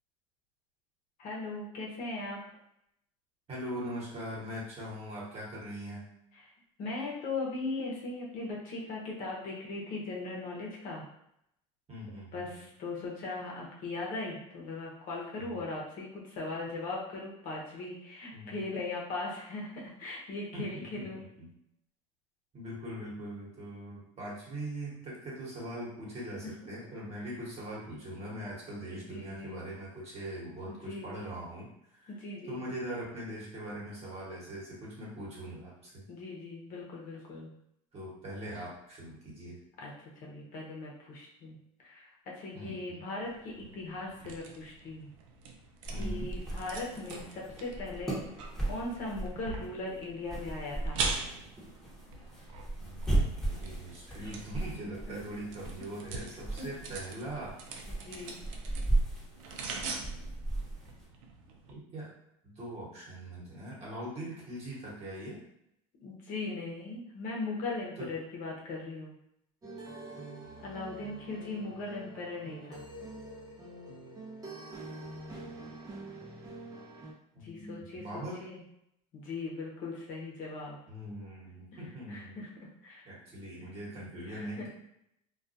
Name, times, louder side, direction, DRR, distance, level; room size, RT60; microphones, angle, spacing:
voice 1, 1.2-2.4 6.4-6.5 6.8-11.0 12.3-21.2 29.1-29.7 30.7-31.4 32.1-32.6 36.1-37.5 39.8-45.1 46.0-48.2 48.7-51.0 55.1-55.2 56.6-56.7 57.9-58.4 66.0-69.1 70.6-72.8 77.4-78.6 79.1-80.8 82.1-82.5 82.8-83.1 84.3-84.7, left 3 dB, 55° left, -2 dB, 0.9 m, -39 dB
voice 2, 3.5-6.0 11.9-12.6 15.4-15.6 18.3-18.6 20.5-21.0 21.4-21.5 22.5-32.1 32.5-36.0 37.9-39.6 42.5-43.0 45.9-46.3 52.8-57.6 61.7-62.1 62.4-65.4 68.0-68.1 77.3-78.4 80.9-82.4 83.0-84.7, right 1 dB, 40° right, -5 dB, 1.2 m, -41 dB
sound 1, 43.2-61.7, right 4 dB, 80° right, 0.5 m, -43 dB
sound 2, 45.8-61.1, right 2 dB, 5° left, 1.0 m, -36 dB
sound 3, 69.6-77.1, right 2 dB, 20° right, 0.7 m, -45 dB
2.4 x 2.2 x 2.6 m, 0.77 s
hypercardioid pair, 85°, 16 cm